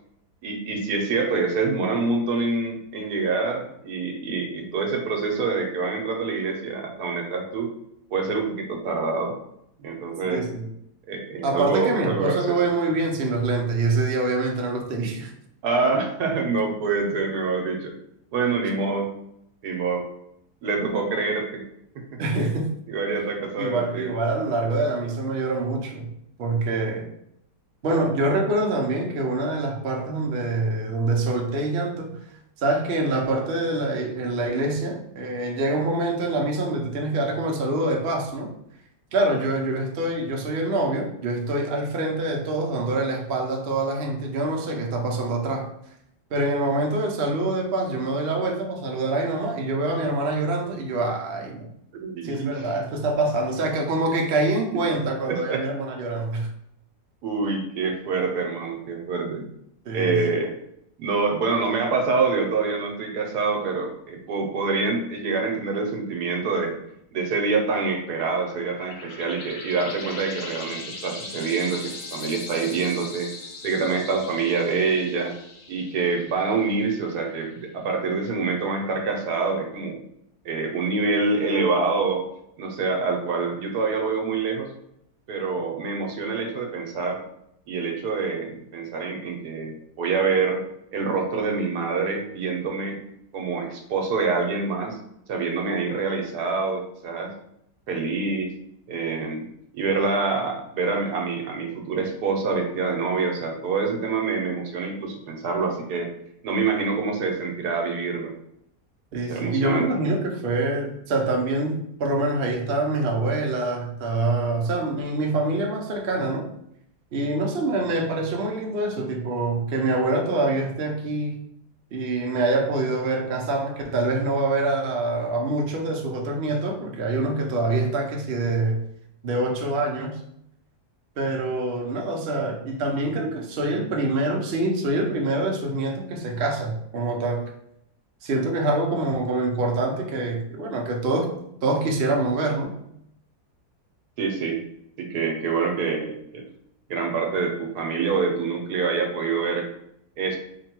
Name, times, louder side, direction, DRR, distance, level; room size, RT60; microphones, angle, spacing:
voice 1, 0.4-7.7 8.1-9.4 9.8-10.5 11.1-12.6 15.6-17.9 18.3-19.1 19.6-20.1 20.6-21.6 21.9-22.0 22.9-24.1 52.0-52.7 55.3-55.6 57.2-59.5 59.9-60.6 61.0-66.8 67.1-73.3 73.6-75.3 75.7-80.0 80.4-82.2 82.6-84.7 85.3-87.2 87.7-90.6 90.9-93.0 93.3-95.0 95.3-97.3 97.9-98.5 98.9-99.5 99.7-106.1 106.4-108.4 109.1-110.0 144.2-144.6 145.0-146.5 146.9-149.7 150.2-150.4, right 4 dB, 75° right, 2 dB, 1.2 m, -26 dB
voice 2, 10.2-10.7 11.4-15.3 22.2-22.7 23.6-26.1 26.4-27.1 27.8-32.2 32.6-38.5 39.1-45.7 46.3-51.7 52.2-56.5 59.9-60.2 109.1-116.5 117.1-121.4 121.9-128.8 129.2-130.2 131.2-137.5 138.2-141.3 141.6-142.7, right 2 dB, 55° right, 0 dB, 0.7 m, -25 dB
sound 1, 68.1-77.3, left 3 dB, 55° left, 0.6 m, -40 dB
3.6 x 2.2 x 4.3 m, 0.74 s
omnidirectional pair, 1.8 m